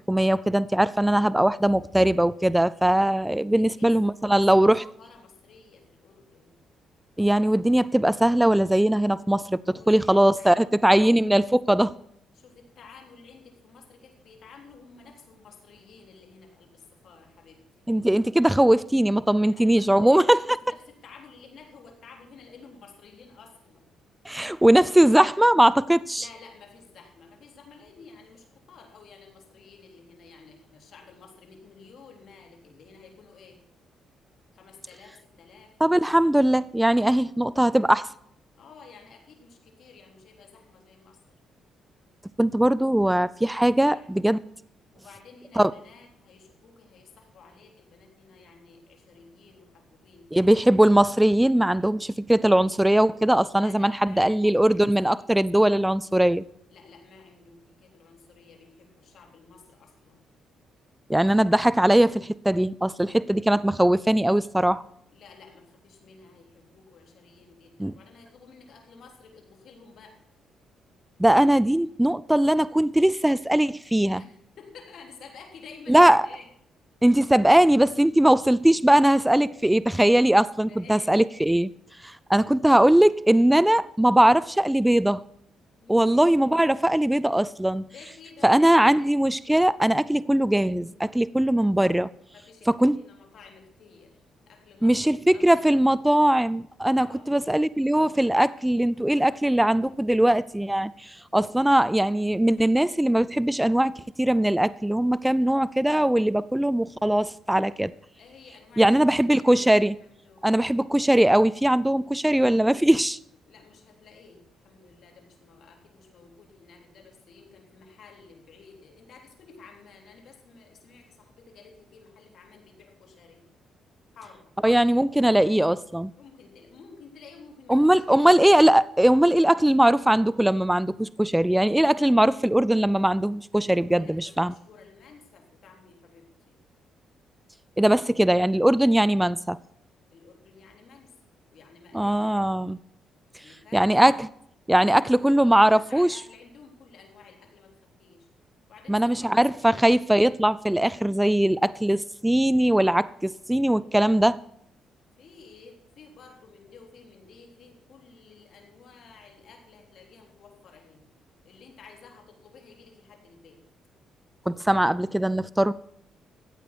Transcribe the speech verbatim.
حكوميه وكده، انت عارفه ان انا هبقى واحده مغتربه وكده، فبالنسبه لهم مثلا لو رحت يعني، والدنيا بتبقى سهله ولا زينا هنا في مصر بتدخلي خلاص تتعيني من الفوقه ده؟ شوف التعامل عندك في مصر كيف بيتعاملوا، هم نفس المصريين اللي هنا في قلب السفارة حبيبتي. انت انت كده خوفتيني، ما طمنتنيش عموما. نفس التعامل اللي هناك هو التعامل هنا لانهم مصريين اصلا. ونفس الزحمه ما اعتقدش. لا لا ما فيش زحمه، ما فيش زحمه لان يعني مش كتار قوي يعني المصريين اللي هنا، يعني احنا الشعب المصري مية مليون مالك، اللي هنا هيكونوا ايه خمسة آلاف ستة آلاف. طب الحمد لله، يعني اهي نقطه هتبقى احسن. اه يعني اكيد مش كتير، يعني مش هيبقى زحمه زي مصر. طب كنت برضو في حاجه بجد. وبعدين هنا طب البنات هيشوفوكي هيصاحبوا عليك، البنات هنا يعني عشريين وحبوبين كده. بيحبوا المصريين، ما عندهمش فكره العنصريه وكده؟ اصلا انا لا زمان حد قال لي الاردن من اكتر الدول العنصريه. لا لا ما عندهم حكايه العنصريه، بيحبوا الشعب المصري اصلا. يعني انا اتضحك عليا في الحته دي، اصل الحته دي كانت مخوفاني قوي الصراحه. لا لا ما تخافيش منها، هيحبوك وعشريين جدا، وبعدين هيطلبوا منك اكل مصري بتطبخي لهم بقى. ده انا دي النقطه اللي انا كنت لسه هسالك فيها. انا سابقاكي دايما في لا، ايه. انت سبقاني بس انت ما وصلتيش بقى انا هسالك في ايه، تخيلي اصلا في كنت ايه. هسالك في ايه. انا كنت هقولك ان انا ما بعرفش اقلي بيضه، والله ما بعرف اقلي بيضه اصلا. ليه كده فانا عندي مشكله، انا اكلي كله جاهز، اكلي كله من بره. ما فيش يا بنتي فكنت، هنا مطاعم كتير، اكل مش مصري الفكره في بصراحه. المطاعم، انا كنت اه بسالك اللي هو في الاكل، انتوا ايه الاكل اللي عندكم دلوقتي يعني؟ اصلا انا يعني من الناس اللي ما بتحبش انواع كتيره من الاكل، هم كام نوع كده واللي باكلهم وخلاص على كده. هي انواع يعني انا الاكل بحب اللي هم الكشري، بيحبوها. انا بحب الكشري قوي، في عندهم كشري ولا ما فيش؟ لا مش هتلاقيه الحمد لله، ده مش مو... اكيد مش موجود هناك ده، بس يمكن في محل بعيد. انت هتسكني في عمان، انا بس م- سمعت صاحبتي قالت لي في محل في عمان بيبيع كشري حار. اه يعني ممكن الاقيه اصلا. ممكن تل... ممكن تلاقيه وممكن ما امال امال تلاقيهوش. ايه لا، امال ايه الاكل المعروف عندكم لما ما عندكوش كشري؟ يعني ايه الاكل المعروف في الاردن لما ما عندهمش كشري؟ بجد مش الاردن فاهمه. مشهوره المنسف بتاعهم يا حبيبتي. ايه ده بس كده يعني الاردن يعني منسف؟ الاردن يعني منسف يعني مقليه، اه يعني يعني فرق. اكل، يعني اكل كله ما لا عرفوش. الاكل عندهم كل انواع الاكل ما تخافيش. وبعدين ما انا مش هم مش عارفه، خايفه يطلع في الاخر زي الاكل الصيني والعك الصيني والكلام ده. في في برضه من دي وفي من دي، في كل الانواع الاكل هتلاقيها متوفره هنا، اللي انت عايزاها هتطلبيها يجيلك لحد البيت. كنت سامعه قبل كده ان افطار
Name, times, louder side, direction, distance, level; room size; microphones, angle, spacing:
voice 1, 0.1-4.8 7.2-11.9 17.9-20.4 24.3-26.2 35.8-38.1 42.4-44.4 45.6-45.7 50.3-56.4 61.1-64.8 67.8-67.9 71.2-74.2 75.9-76.2 77.0-81.7 82.0-85.2 85.9-87.9 88.4-92.1 92.7-93.0 94.8-107.9 108.8-110.0 110.4-113.2 124.6-126.1 127.7-134.5 137.8-139.6 141.9-142.8 143.7-144.3 144.7-146.2 148.9-154.4 164.5-165.7, right 1 dB, 5° right, 0.4 m, -20 dB
voice 2, 3.5-6.5 9.7-11.0 12.3-17.9 19.5-23.9 26.2-33.6 34.5-35.8 38.6-41.2 43.7-44.0 44.9-50.5 51.7-51.9 53.6-55.5 56.7-60.3 65.1-70.2 74.1-76.5 80.7-81.1 85.8-86.3 87.9-88.8 92.3-95.9 97.0-97.3 101.3-101.7 108.2-110.5 113.5-123.4 124.1-124.6 126.1-128.3 133.5-136.6 140.1-141.1 141.5-142.3 143.3-143.9 144.8-148.3 148.7-149.9 155.1-161.1 161.4-163.6, left 5 dB, 65° left, 3.5 m, -51 dB
14.5 x 8.6 x 6.1 m
cardioid pair, 90°, 0 cm